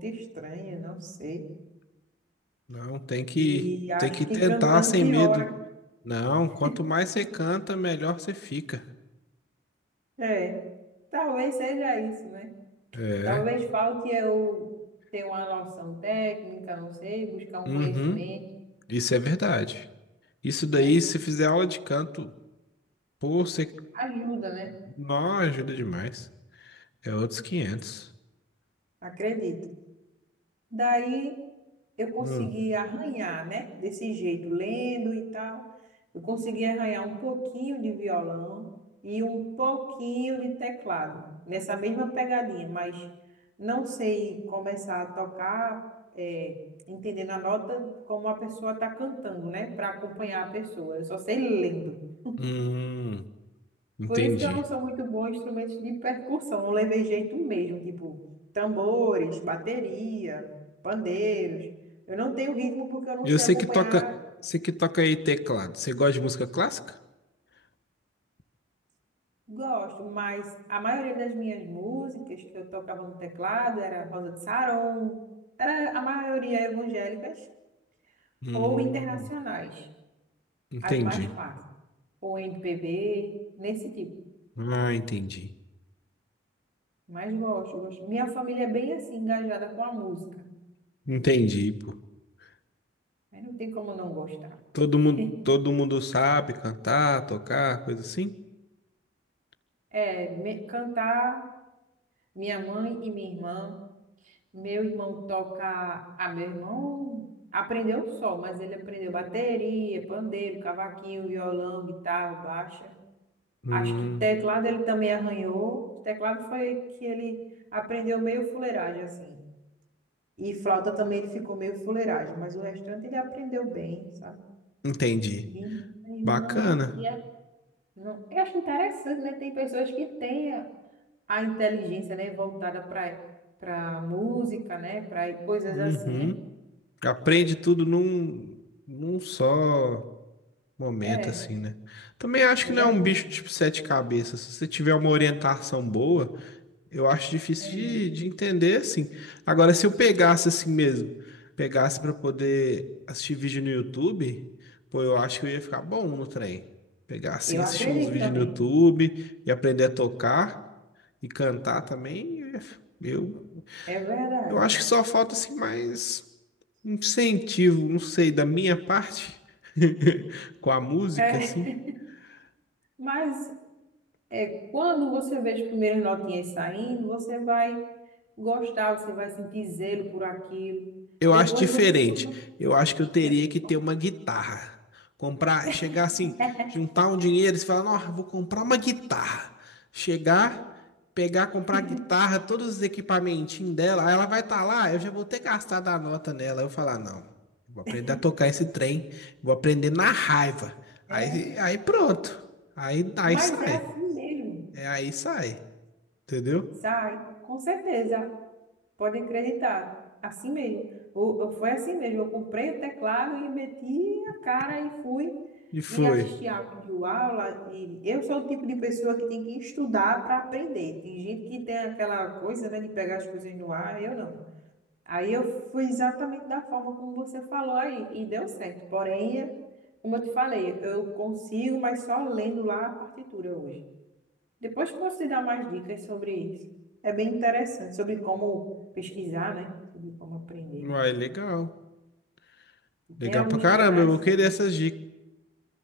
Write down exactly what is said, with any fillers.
estranha, não sei. Não, tem que, tem que tentar sem medo. Não, quanto mais você canta, melhor você fica. É, talvez seja isso, né? É. Talvez falte eu ter uma noção técnica, não sei, buscar um uhum. conhecimento. Isso é verdade. Isso daí, se fizer aula de canto, pô, você... Ajuda, né? Não, ajuda demais. É outros quinhentos. Acredito. Daí eu consegui hum. arranhar, né? Desse jeito, lendo e tal. Eu consegui arranhar um pouquinho de violão e um pouquinho de teclado. Nessa mesma pegadinha, mas não sei começar a tocar, é, entendendo a nota como a pessoa está cantando, né? Para acompanhar a pessoa. Eu só sei lendo. Hum, Por isso que eu não sou muito boa em instrumentos de percussão. Não levei jeito mesmo, tipo tambores, bateria, pandeiros. Eu não tenho ritmo porque eu não sei. Eu sei que toca, você que toca aí teclado. Você gosta de música clássica? Gosto, mas a maioria das minhas músicas que eu tocava no teclado era Rosa de Saron, era a maioria evangélicas hum. ou internacionais. Entendi. As mais fáceis. Ou M P B, nesse tipo. Ah, entendi. Mas gosto, gosto. Minha família é bem assim, engajada com a música. Entendi, pô. Mas não tem como não gostar. Todo mundo, todo mundo sabe cantar, tocar, coisa assim? É, me, cantar, minha mãe e minha irmã. Meu irmão toca... Ah, meu irmão aprendeu só, mas ele aprendeu bateria, pandeiro, cavaquinho, violão, guitarra, baixa. Hum. Acho que teclado ele também arranhou. O teclado foi que ele aprendeu meio fuleiragem, assim. E flauta também ele ficou meio fuleiragem, mas o restante ele aprendeu bem, sabe? Entendi. E, Bacana. E é, não, eu acho interessante, né? Tem pessoas que têm a, a inteligência, né, voltada para para música, né? Para coisas uhum. assim. Aprende tudo num, num só momento, é. assim, né? Também acho que não é um bicho tipo sete cabeças. Se você tiver uma orientação boa, eu acho difícil é. de, de entender, assim. Agora, se eu pegasse assim mesmo, pegasse para poder assistir vídeo no YouTube, pô, eu acho que eu ia ficar bom no trem. Pegar assim, eu assistir uns vídeos também no YouTube e aprender a tocar e cantar também, eu... É verdade. Eu acho que só falta assim mais incentivo, não sei, da minha parte com a música, é. assim. Mas é, quando você vê as primeiras notinhas saindo, você vai gostar, você vai sentir zelo por aquilo. Eu Depois acho diferente. Você... Eu acho que eu teria que ter uma guitarra. Comprar, chegar assim, juntar um dinheiro e falar, não, vou comprar uma guitarra. Chegar... Pegar, comprar a guitarra, todos os equipamentinhos dela, aí ela vai estar tá lá, eu já vou ter gastado a nota nela. Eu vou falar, não, vou aprender a tocar esse trem, vou aprender na raiva. Aí, aí pronto. Aí, aí Mas sai. É assim mesmo. É, aí sai. Entendeu? Sai, com certeza. Pode acreditar. Assim mesmo. Eu, foi assim mesmo. Eu comprei o teclado e meti a cara e fui. E foi. E assistir a aula, e eu sou o tipo de pessoa que tem que estudar para aprender. Tem gente que tem aquela coisa, né, de pegar as coisas no ar, eu não. Aí eu fui exatamente da forma como você falou aí, e deu certo. Porém, como eu te falei, eu consigo, mas só lendo lá a partitura hoje. Depois posso te dar mais dicas sobre isso. É bem interessante, sobre como pesquisar, né? Sobre como aprender. Uai, legal. Legal pra caramba, eu vou querer essas dicas.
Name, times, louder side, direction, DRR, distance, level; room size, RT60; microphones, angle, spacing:
voice 1, 0.0-1.4 3.3-5.5 6.6-6.7 10.2-10.6 11.1-12.5 13.2-14.7 15.1-18.4 20.7-20.9 23.9-24.7 29.0-29.6 30.7-31.3 32.0-35.6 36.2-38.7 39.0-43.0 43.6-45.8 46.1-46.5 46.9-52.0 52.2-52.4 54.1-58.2 58.5-60.5 60.8-61.7 62.1-64.1 69.5-75.2 75.6-77.3 78.5-79.9 80.8-81.5 82.2-84.1 87.1-90.5 93.3-94.5 95.2-95.3 99.9-101.5 102.3-103.8 104.5-107.2 107.5-113.0 113.7-117.4 117.7-119.4 120.4-124.4 125.5-125.8 126.0-127.2 128.0-130.6 131.3-133.1 133.6-136.3 141.0-141.4 142.6-143.2 147.6-148.0 157.5-158.5 163.9-164.6 171.2-172.0 173.0-173.4 174.3-177.8 178.4-180.9 181.3-181.8 182.1-182.3 183.2-183.3 185.6-185.8 186.4-186.7 187.2-187.3 191.7-192.0 197.9-198.2 201.1-201.5 203.2-204.6 206.8-207.2 207.5-208.3 209.0-209.9 210.2-210.8 211.1-215.3 215.9-224.4 225.1-229.5 230.0-233.7 234.6-236.5 237.0-238.6 239.0-240.9 243.2-244.1 244.4-244.5, right 2 dB, 45° right, 3 dB, 4.6 m, -30 dB
voice 2, 2.7-3.6 4.0-5.4 6.0-8.8 12.9-13.4 17.7-18.2 18.9-19.8 20.4-22.3 23.2-23.7 25.0-26.2 27.0-28.1 32.2-32.5 52.4-53.2 54.0-54.6 63.2-64.0 64.4-66.8 78.4-79.1 80.7-81.3 84.6-85.5 91.1-91.7 94.7-98.4 113.6-114.2 124.8-125.4 126.2-126.9 135.7-136.4 137.0-138.6 138.9-140.0 140.8-146.5 146.9-151.1 151.6-154.4 154.9-156.6 157.1-160.5 161.3-162.7 163.0-163.4 163.7-163.9 164.5-166.2 166.8-169.3 169.8-171.7 181.2-182.2 182.6-184.8 185.2-186.3 186.7-189.5 189.9-190.6 191.2-197.2 197.7-200.7 201.1-202.4 202.8-203.8 204.7-205.6 206.3-206.6 215.7-216.3 240.8-241.7 243.2-244.9, left 2 dB, 60° left, 12 dB, 1.6 m, -25 dB
28.0 x 26.0 x 8.0 m, 1.0 s
head